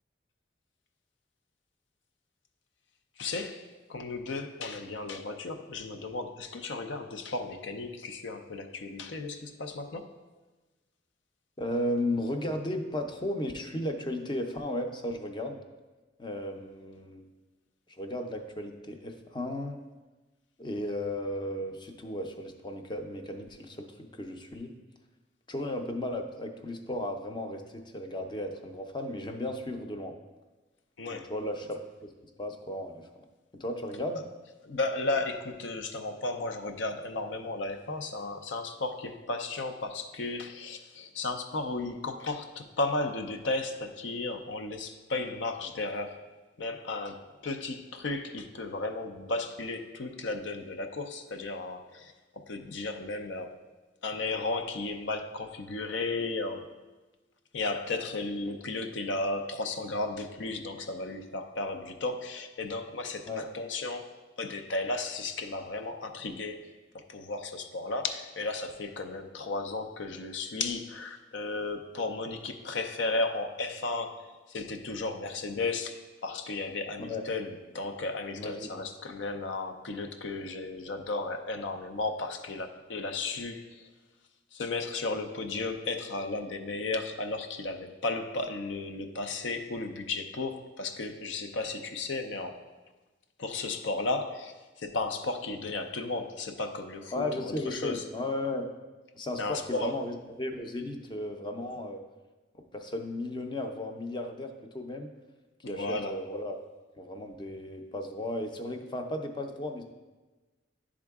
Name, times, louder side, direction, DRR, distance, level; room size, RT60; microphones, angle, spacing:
voice 1, 3.2-3.6 3.9-10.1 31.0-31.3 34.6-46.2 46.6-53.5 54.0-56.6 57.5-64.1 64.4-66.6 66.9-75.9 76.2-83.9 84.5-92.6 93.4-94.5 94.8-98.0 99.4-100.1 105.6-106.1, left 3 dB, 85° left, 6 dB, 0.6 m, -34 dB
voice 2, 11.6-15.6 16.2-17.3 18.0-19.8 20.6-24.7 25.5-30.1 31.1-32.1 32.4-33.0 33.6-34.2 63.3-63.5 77.0-77.2 78.4-78.8 97.1-98.7 99.1-102.0 102.5-105.1 105.7-106.6 107.0-109.8, left 1 dB, 25° left, 5 dB, 0.6 m, -35 dB
10.5 x 3.7 x 3.6 m, 1.2 s
head